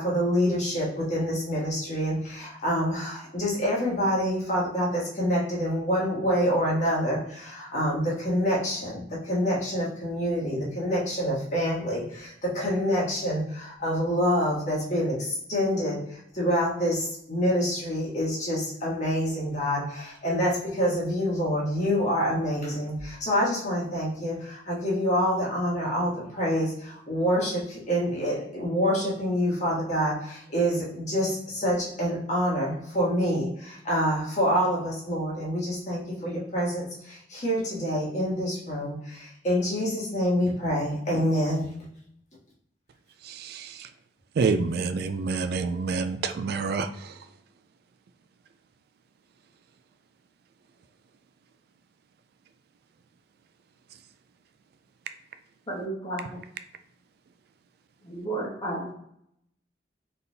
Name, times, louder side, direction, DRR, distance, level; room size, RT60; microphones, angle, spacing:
voice 1, 0.0-16.0 16.3-41.7, equal, 40° left, -5 dB, 1.5 m, -27 dB
voice 2, 44.4-46.9, right 4 dB, 60° right, 10 dB, 0.3 m, -27 dB
voice 3, 55.7-56.4 58.0-58.9, right 2 dB, 25° left, -4 dB, 1.3 m, -32 dB
4.1 x 3.5 x 2.7 m, 0.72 s
head